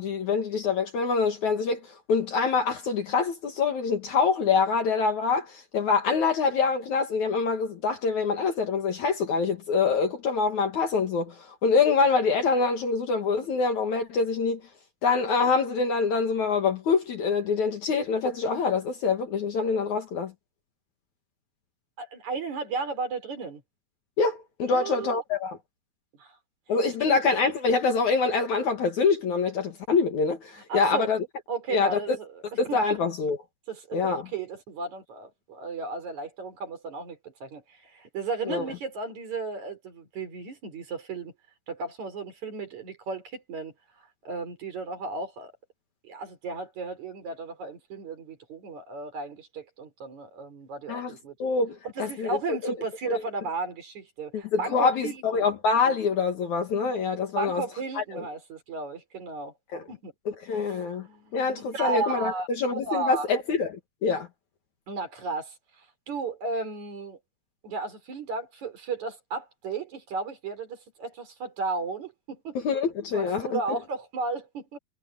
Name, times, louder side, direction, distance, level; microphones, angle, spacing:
voice 1, 0.0-1.8 2.1-14.6 15.0-20.3 24.2-25.6 26.7-31.3 31.7-32.2 32.6-33.4 33.9-34.2 38.5-38.7 50.9-51.1 51.4-52.8 53.1-53.2 54.3-57.6 58.0-58.2 59.7-59.8 60.3-61.1 61.3-64.3 72.5-73.6, left 5 dB, 55° left, 2.8 m, -25 dB
voice 2, 22.0-23.6 24.7-25.2 26.2-26.4 26.7-26.8 27.1-27.3 30.7-31.1 31.5-32.8 33.7-41.3 41.7-45.5 46.0-51.4 52.0-55.5 57.4-59.5 59.9-60.1 60.7-60.8 61.0-63.3 64.9-67.2 67.6-72.6 73.1-74.8, right 4 dB, 50° right, 5.4 m, -34 dB
omnidirectional pair, 4.4 m